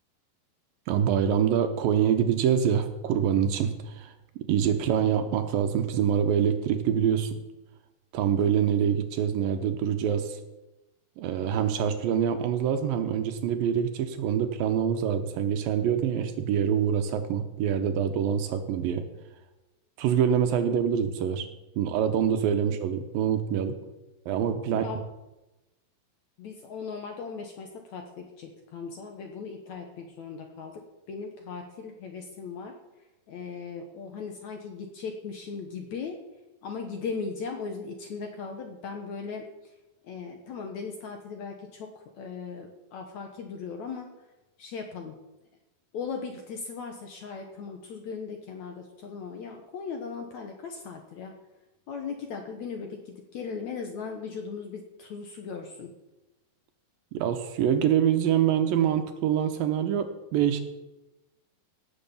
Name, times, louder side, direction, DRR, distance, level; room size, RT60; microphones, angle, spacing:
voice 1, 0.9-4.1 4.5-7.3 8.1-10.4 11.2-19.0 20.0-21.5 21.8-23.7 24.3-24.8 57.1-60.6, right 8 dB, 75° right, 8 dB, 2.4 m, -25 dB
voice 2, 24.6-25.0 26.4-32.8 33.3-36.2 36.6-39.8 40.0-44.1 44.6-45.2 45.9-51.3 51.9-55.9, left 5 dB, 65° left, 3 dB, 1.9 m, -38 dB
17.0 x 6.6 x 7.1 m, 1.0 s
omnidirectional pair, 4.4 m